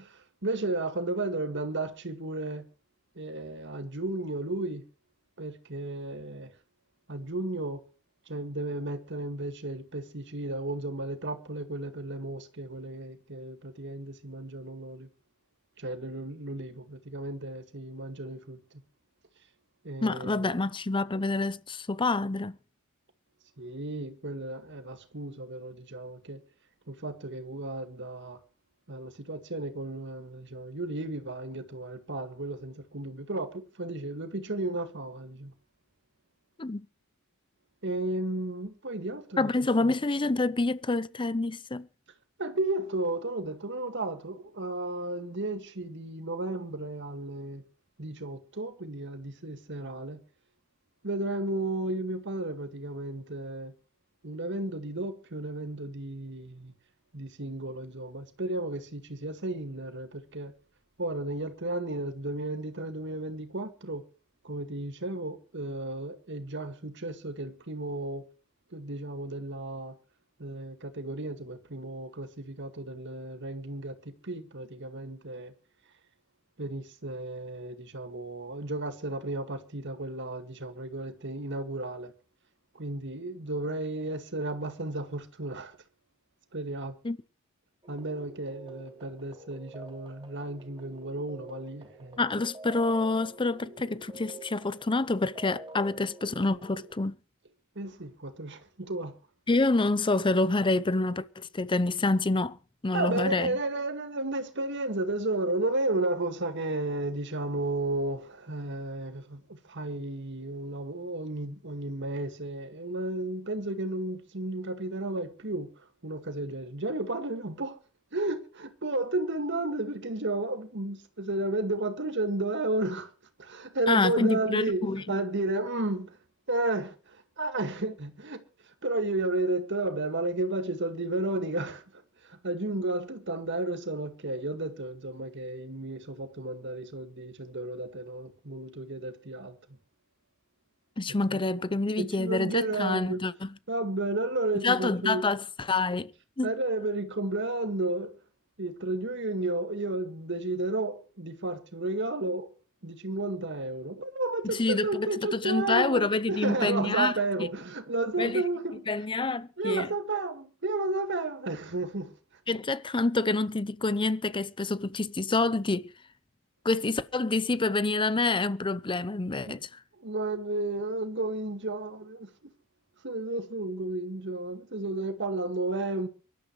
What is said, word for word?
Invece da quanto pare dovrebbe andarci pure eh, a giugno lui, perché a giugno cioè, deve mettere invece il pesticida o insomma le trappole quelle per le mosche, quelle che, che praticamente si mangiano l'olio, cioè l- l'ulivo, praticamente si mangiano i frutti. Ma E, vabbè, ma ci va per vedere suo padre. sì, quella è la scusa però diciamo che col fatto che guarda eh, la situazione con eh, diciamo, gli ulivi va anche a trovare il padre, quello senza alcun dubbio, però poi dice due piccioni in una fava, diciamo. Mm. E poi di altro che Vabbè, insomma, mi posso... stai dicendo il biglietto del tennis. Eh, il biglietto, te l'ho detto, prenotato eh, il dieci di novembre alle diciotto, quindi a di se- serale. Vedremo io e mio padre praticamente un evento di doppio e un evento di, di singolo, insomma. Speriamo che sì, ci sia Sinner perché ora negli altri anni, nel duemilaventitré-duemilaventiquattro, come ti dicevo, eh, è già successo che il primo, diciamo, della eh, categoria, insomma, il primo classificato del ranking A T P praticamente venisse, diciamo, giocasse la prima partita, quella, diciamo, tra virgolette, inaugurale. Quindi dovrei essere abbastanza fortunato. Speriamo. Mm. Almeno che eh, perdesse, diciamo, il ranking numero uno, ma lì... eh, Ma lo spero, spero per te che tu ti sia fortunato perché avete speso una fortuna. eh sì, quattrocento euro. Io non so se lo farei per una partita di tennis, anzi no, non lo Vabbè, è, farei. è- è- è un'esperienza, tesoro, non è una cosa che, diciamo, eh, fai una- ogni, ogni mese. È una- penso che non, non capiterà mai più un'occasione del genere. Già mio padre era un po', un po' tentennante perché diceva, "Ma, seriamente quattrocento euro?" Era Ah, quindi tornato pure lì lui. a dire, "Mm, eh, eh." Però io gli avrei detto, vabbè, male che faccio i soldi di Veronica. Aggiungo altri ottanta euro e sono ok. Io ho detto insomma che mi sono fatto mandare i soldi cento euro da te, non ho voluto chiederti altro. E ci Perché, mancherebbe che mi devi che ci chiedere già mancherebbe. tanto. Va bene, allora ti Già ti ho dato faccio... assai. Allora per il compleanno, il tre giugno, io deciderò di farti un regalo di cinquanta euro. Ma no, ma Sì, dopo che ti ho dato cento cento euro, euro! vedi di Eh, lo sapevo, impegnarti. lo Vedi sapevo, di io lo impegnarti. sapevo, io lo sapevo. E già è tanto che non ti dico niente che hai speso tutti questi soldi. Questi soldi sì per venire da me è un problema invece. Ma ne- non cominciare, non cominciare, adesso se ne parla a novembre.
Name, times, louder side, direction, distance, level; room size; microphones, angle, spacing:
voice 1, 0.0-2.7 3.2-4.8 5.4-6.5 7.1-7.8 8.3-15.1 15.8-18.6 19.8-20.6 23.6-26.4 26.9-28.4 28.9-35.5 37.8-39.5 39.8-40.0 42.4-47.6 48.0-50.2 51.0-53.7 54.2-56.7 57.1-60.5 61.0-64.0 64.4-68.2 68.7-70.0 70.4-75.5 76.6-82.1 82.8-85.8 86.5-86.9 87.9-92.2 97.8-99.1 102.9-117.8 118.1-123.1 123.4-126.2 126.5-128.4 128.8-139.6 141.3-141.4 142.0-143.2 143.7-145.3 146.4-148.2 148.6-152.5 152.8-158.8 159.6-162.1 169.5-169.6 170.0-172.5 173.0-176.1, right 2 dB, 60° right, 1.9 m, -33 dB
voice 2, 20.0-22.5 36.6-36.8 39.4-41.9 87.0-87.2 92.2-97.1 99.5-102.6 102.8-103.6 123.9-125.0 141.0-143.5 144.6-146.1 146.4-146.5 154.4-157.1 157.4-157.5 158.2-158.4 158.9-159.9 162.5-165.9 166.6-169.7, left 3 dB, 25° left, 0.6 m, -27 dB
sound 1, 87.8-96.9, right 2 dB, 25° right, 3.3 m, -48 dB
24.0 x 12.5 x 3.2 m
head